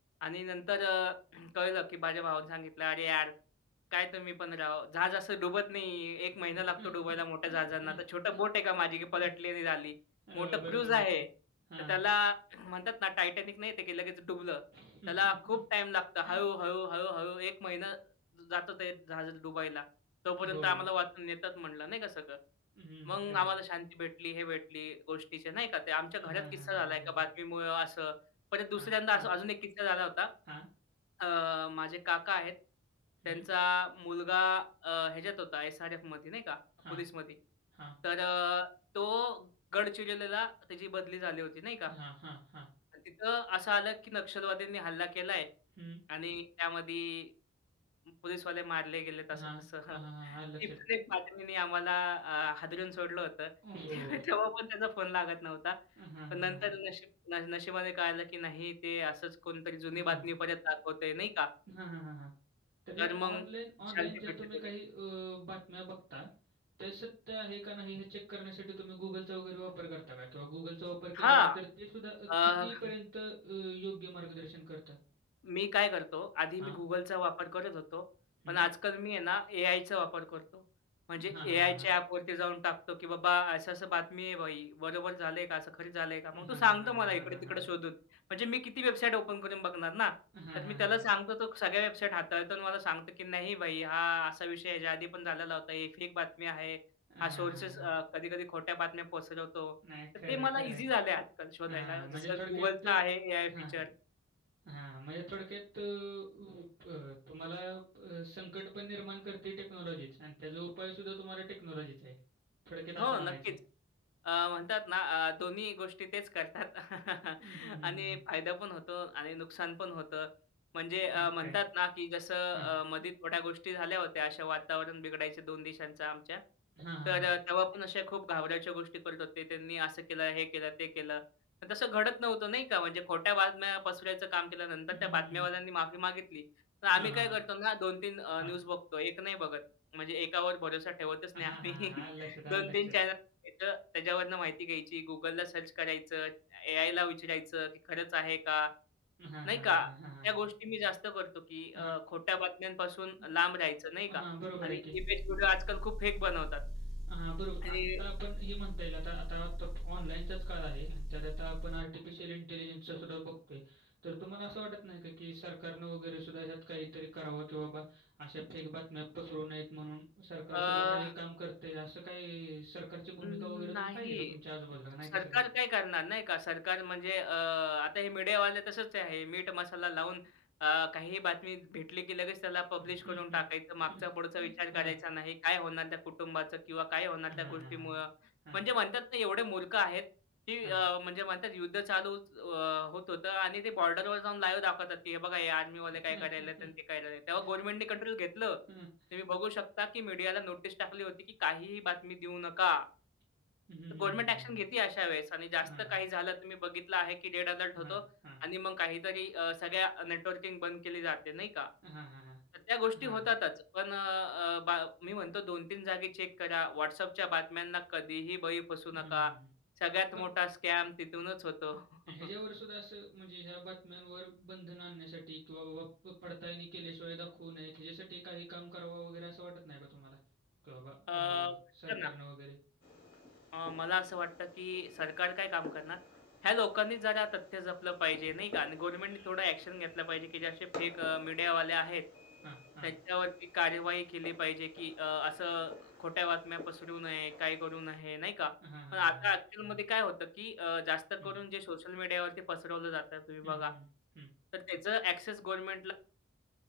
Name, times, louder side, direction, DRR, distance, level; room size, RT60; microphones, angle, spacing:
voice 1, 0.2-3.3 3.9-9.9 10.3-11.3 11.9-14.6 15.1-18.0 18.4-19.8 20.2-22.4 23.1-28.1 28.5-30.3 31.2-32.5 33.3-36.6 36.9-37.2 38.0-38.7 38.9-41.9 43.2-45.5 46.1-47.3 48.1-49.4 49.7-50.0 50.3-53.5 53.9-55.8 56.3-57.0 57.3-61.5 63.0-63.4 63.9-64.1 71.2-71.6 72.3-72.7 75.4-78.0 78.5-80.6 81.1-87.9 88.3-90.1 90.6-96.8 97.2-99.7 100.3-103.9 113.0-113.5 114.2-120.3 120.7-126.4 127.1-131.2 131.6-136.4 136.8-139.6 139.9-141.9 142.2-143.1 143.6-148.7 149.4-149.9 150.2-154.2 154.6-154.8 155.1-156.6 157.6-158.0 170.5-171.1 173.2-174.3 175.1-180.2 180.6-188.1 188.5-190.0 190.5-198.6 199.1-201.1 201.4-202.8 203.9-208.0 208.4-211.7 212.5-219.3 219.8-221.8 231.1-231.6 231.9-232.1 233.5-236.0 236.4-242.0 242.8-248.5 248.9-253.7 254.5-255.9, left 7 dB, 85° left, 11 dB, 0.3 m, -35 dB
voice 2, 6.5-6.9 7.5-8.0 8.3-8.5 9.1-9.3 10.3-11.2 11.7-12.0 14.7-15.6 16.2-16.4 20.4-20.9 22.7-23.5 26.1-27.2 28.7-29.3 30.5-30.7 33.2-33.5 36.8-37.0 37.7-38.0 41.9-42.7 45.8-46.0 49.3-50.8 53.6-54.3 56.0-56.7 59.9-60.2 61.7-62.3 62.9-66.3 66.8-72.3 72.6-75.0 76.6-76.8 78.4-78.7 81.2-81.9 86.3-87.7 90.3-91.0 97.1-97.9 99.8-100.8 101.7-103.0 103.5-103.9 104.6-112.1 112.6-113.6 117.4-118.2 121.0-121.6 122.5-122.7 126.8-127.3 134.9-135.5 137.0-137.4 138.4-138.5 141.3-142.9 149.2-150.3 151.7-151.9 154.1-155.0 157.1-175.4 182.9-183.4 183.8-184.1 184.4-184.9 187.3-188.0 188.4-188.6 190.6-190.8 195.9-196.7 197.3-197.5 198.7-199.2 203.7-204.4 205.6-206.0 207.7-208.4 211.8-212.4 212.9-213.2 218.9-219.5 220.1-220.2 222.1-230.2 230.6-232.6 242.4-242.9 248.6-249.3 251.2-251.4 253.4-253.8 254.2-254.3, right 2 dB, 55° right, -2 dB, 0.6 m, -45 dB
Motor vehicle (road) / Engine, 154.9-161.8, equal, 5° left, 0.4 m, -39 dB
Fireworks, 232.8-248.0, left 2 dB, 50° left, 0.8 m, -52 dB
2.5 x 2.3 x 2.3 m, 0.36 s
head